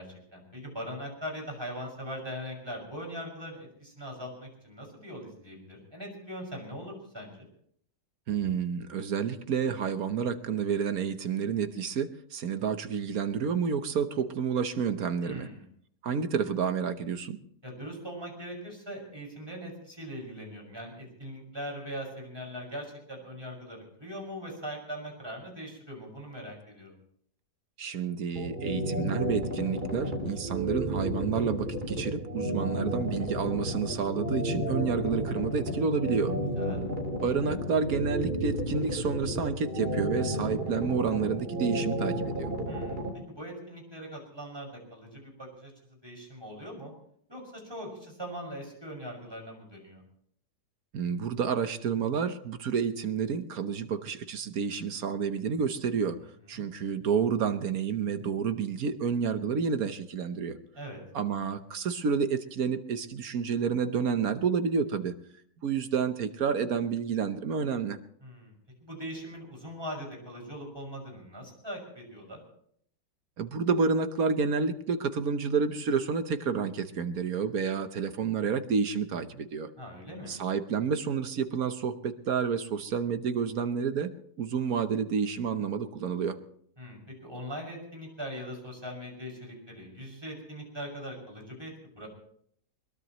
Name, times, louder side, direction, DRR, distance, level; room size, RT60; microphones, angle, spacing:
voice 1, 0.0-7.5 15.2-15.6 17.6-27.0 36.6-36.8 42.7-45.7 46.0-46.9 47.3-50.0 56.5-56.7 60.7-61.0 68.2-68.5 68.8-72.4 79.8-80.4 86.8-92.1, equal, 15° right, 0 dB, 6.1 m, -41 dB
voice 2, 8.3-15.5 16.0-17.4 27.8-36.3 37.2-42.5 50.9-56.2 56.5-60.6 61.1-65.1 65.6-68.0 73.4-79.7 80.3-84.1 84.4-86.4, right 6 dB, 60° right, 9 dB, 1.4 m, -29 dB
sound 1, 28.4-43.1, equal, 30° right, 4.2 m, -32 dB
22.0 x 22.0 x 3.1 m, 0.64 s
omnidirectional pair, 1.8 m